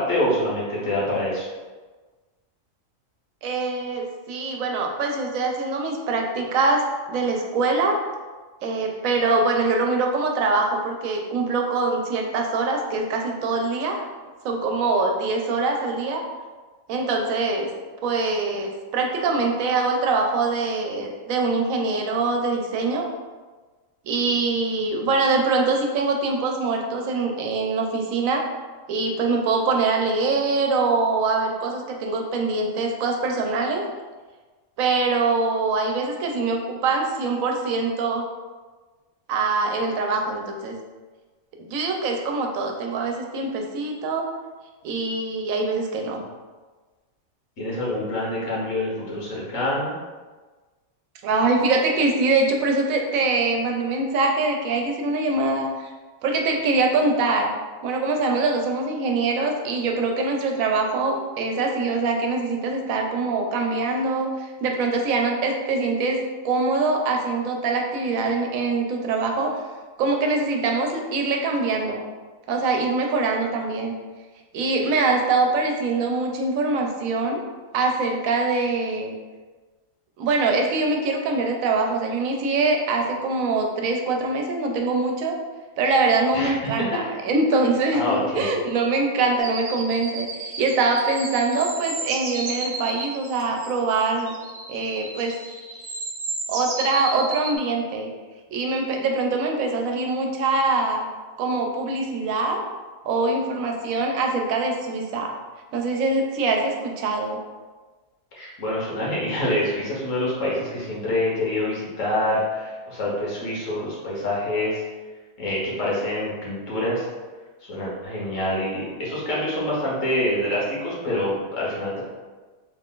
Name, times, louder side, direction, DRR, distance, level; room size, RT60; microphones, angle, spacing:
voice 1, 0.0-1.5 47.6-49.9 86.3-86.5 86.9-87.0 87.9-88.5 108.3-114.8 115.4-117.0 117.6-122.0, left 1 dB, 70° left, -5 dB, 1.5 m, -26 dB
voice 2, 3.4-8.0 8.6-14.0 14.4-16.2 16.9-17.7 18.0-23.0 24.1-28.4 28.9-33.8 34.8-38.2 39.3-40.7 41.6-44.2 44.8-46.2 51.2-55.9 56.2-57.5 57.8-66.2 66.4-69.6 70.0-72.0 72.5-73.9 74.5-77.4 77.7-79.1 80.2-85.3 85.8-94.3 94.7-95.4 96.5-98.1 98.5-101.1 101.4-102.6 103.1-105.3 105.7-107.4, right 3 dB, 90° right, 2 dB, 1.0 m, -23 dB
sound 1, 89.4-97.5, right 3 dB, 55° right, 0.4 m, -33 dB
3.5 x 2.4 x 3.6 m, 1.3 s
omnidirectional pair, 1.4 m